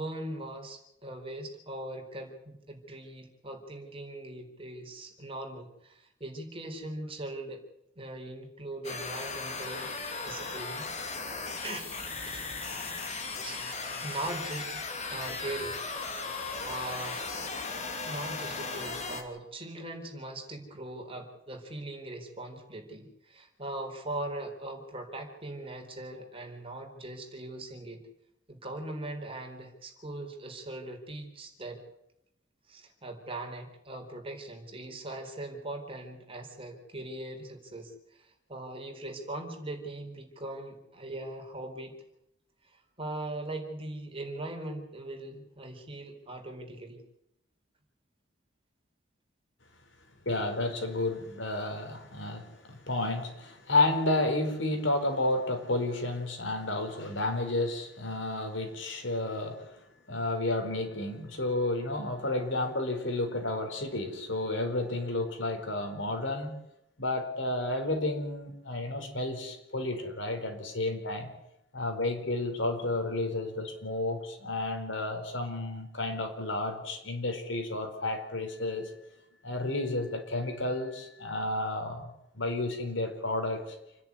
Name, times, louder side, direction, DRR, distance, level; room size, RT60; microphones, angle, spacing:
voice 1, 0.0-7.6 8.0-10.9 11.6-12.0 12.2-12.5 13.4-15.8 16.6-17.2 18.0-28.0 28.5-31.8 32.7-41.9 42.6-47.0, right 1 dB, 30° right, 3 dB, 4.2 m, -40 dB
sound 1, 8.8-19.2, left 3 dB, 40° left, 3.0 m, -37 dB
voice 2, 50.2-59.8 60.1-66.5 67.0-71.3 71.7-79.0 79.4-83.8, left 2 dB, 80° left, 5 dB, 4.4 m, -31 dB
28.5 x 10.5 x 9.7 m, 0.81 s
head